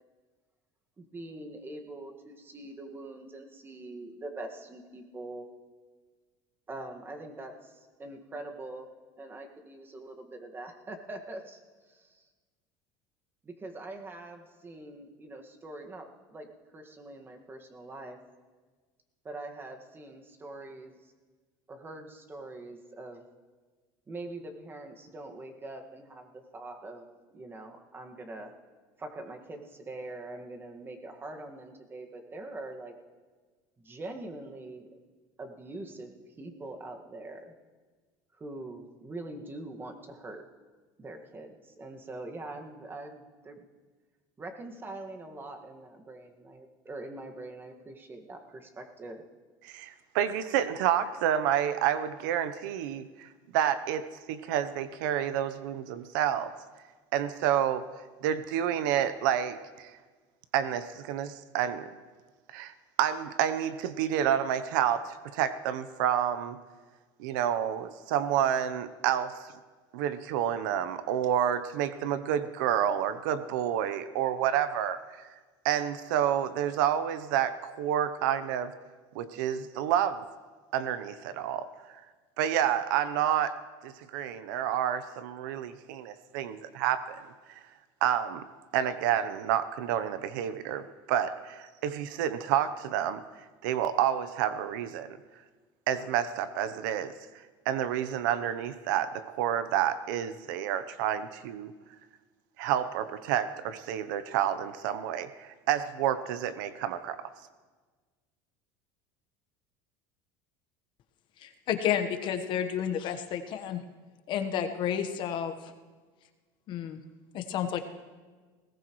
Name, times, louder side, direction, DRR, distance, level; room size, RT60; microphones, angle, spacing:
voice 1, 1.0-5.5 6.7-8.9 9.2-11.6 11.9-12.3 13.4-16.5 16.7-18.2 19.2-21.1 21.7-23.2 24.1-28.5 29.0-32.9 33.8-34.9 35.4-36.1 36.4-37.5 38.4-40.4 41.0-43.6 44.4-49.2, right 2 dB, 20° right, 3 dB, 1.8 m, -43 dB
voice 2, 49.6-56.5 57.1-57.9 58.2-59.9 60.5-61.9 62.5-66.6 67.2-69.5 69.9-75.3 75.6-78.7 79.1-80.2 80.7-81.7 82.4-83.6 83.8-87.2 87.5-87.6 88.0-88.4 88.7-93.2 93.6-95.2 95.9-97.1 97.7-101.7 102.6-107.2, right 10 dB, 85° right, 13 dB, 0.8 m, -29 dB
voice 3, 111.4-113.8 114.3-115.5 116.7-117.0 117.3-117.8, left 9 dB, 50° left, 8 dB, 1.2 m, -31 dB
20.0 x 17.5 x 3.1 m, 1.4 s
supercardioid pair, 120°, 10 cm